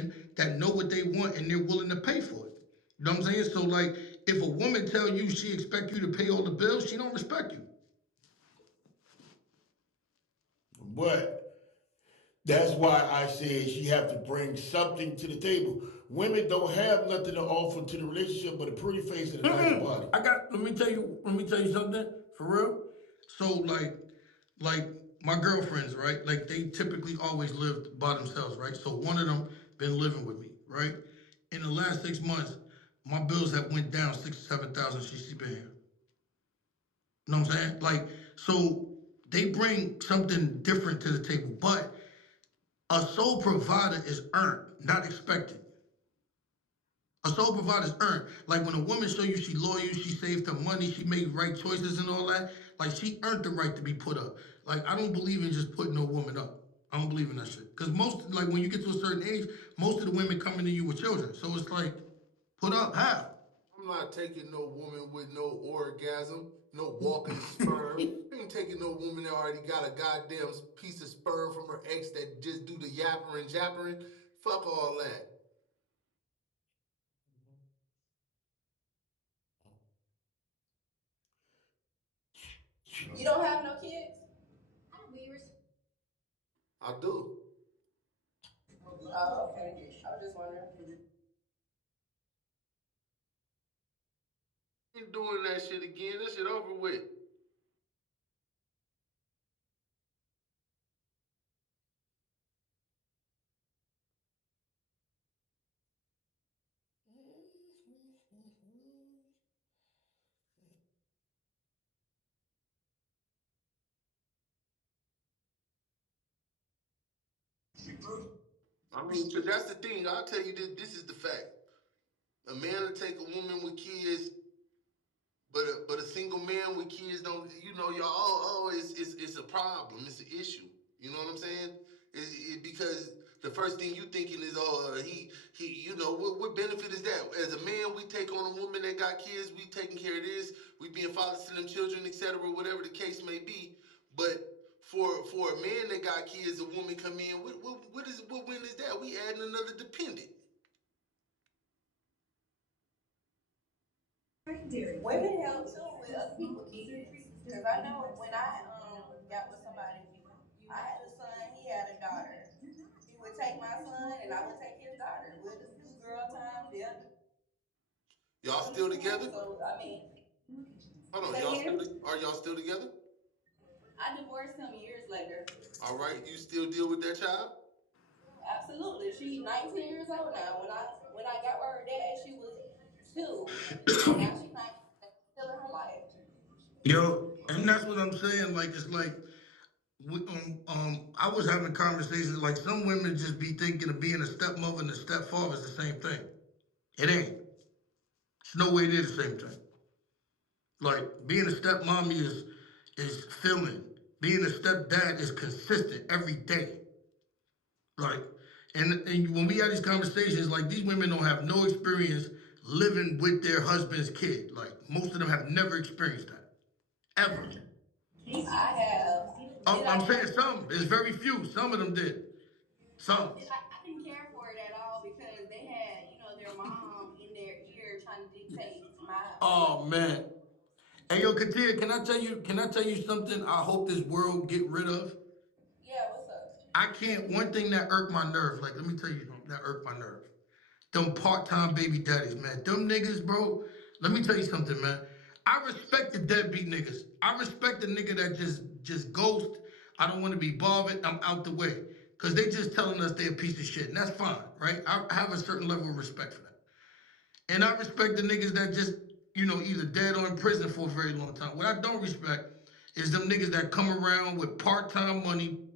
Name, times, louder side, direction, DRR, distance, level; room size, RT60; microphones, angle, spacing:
voice 1, 0.0-2.5 3.0-7.6 19.4-19.8 20.1-22.1 22.4-22.7 23.3-23.9 24.6-24.9 25.2-30.9 31.5-32.5 33.1-35.7 37.3-38.8 39.3-42.1 42.9-45.6 47.2-56.5 56.9-61.9 62.6-63.3 67.6-67.7 68.0-68.1 183.5-184.3 186.8-187.2 187.5-189.1 190.0-196.2 197.0-197.3 198.4-199.5 200.8-202.4 203.0-203.8 204.2-206.7 208.0-208.2 208.5-212.3 212.6-216.4 217.2-217.5 219.7-222.1 223.0-223.3 226.4-226.5 228.5-228.6 229.4-230.2 231.1-235.1 236.7-240.2 240.9-245.0 245.5-249.5 249.7-251.8 252.2-256.4 257.5-258.9 259.3-262.4 262.9-265.6, left 4 dB, 85° left, 8 dB, 0.5 m, -30 dB
voice 2, 10.8-11.3 12.4-20.0 82.4-82.6 82.9-83.1, left 2 dB, 35° left, 5 dB, 0.5 m, -30 dB
voice 3, 63.7-66.4 66.7-68.0 68.3-75.2 86.8-87.2 94.9-97.0 118.9-121.5 122.5-124.3 125.5-130.7 131.0-131.7 132.1-133.1 133.4-144.4 144.8-150.3 168.4-169.3 171.1-172.9 175.8-177.5 187.4-187.7, right 3 dB, 65° right, 8 dB, 0.5 m, -36 dB
voice 4, 83.0-84.1 84.9-85.4 88.8-91.0 117.7-118.2 119.1-119.2 154.5-167.0 168.6-170.0 170.5-171.1 171.3-171.8 173.6-175.7 178.2-184.7 185.4-186.7 188.9-189.0 217.3-217.6 218.2-220.1 220.4-220.5 222.9-223.2 223.7-229.7 230.9-231.0 235.8-236.5, equal, 15° right, -3 dB, 0.7 m, -39 dB
4.0 x 2.8 x 2.8 m, 0.71 s
head